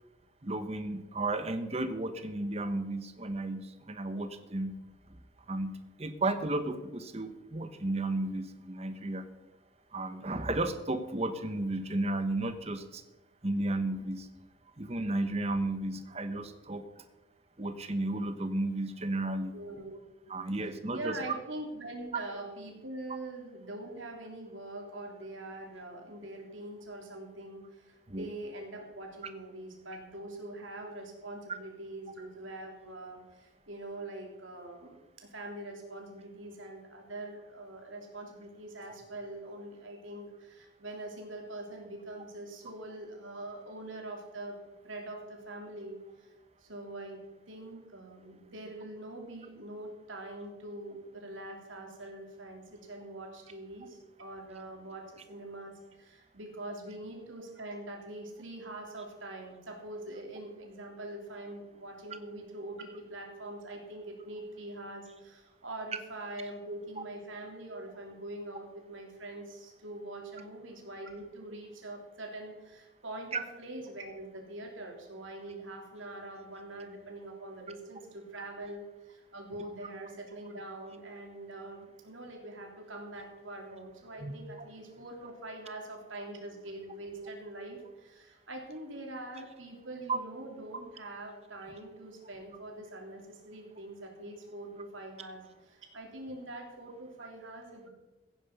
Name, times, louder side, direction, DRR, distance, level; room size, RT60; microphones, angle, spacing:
voice 1, 0.4-4.8 5.5-9.3 9.9-13.0 13.4-14.3 14.8-17.0 17.6-19.5 20.3-21.2 28.1-28.3 84.2-84.3 90.1-90.2, right 2 dB, 30° right, 9 dB, 1.0 m, -33 dB
voice 2, 19.5-20.4 20.6-46.3 46.6-97.9, right 1 dB, 75° right, 1 dB, 3.4 m, -44 dB
16.0 x 9.3 x 5.4 m, 1.1 s
head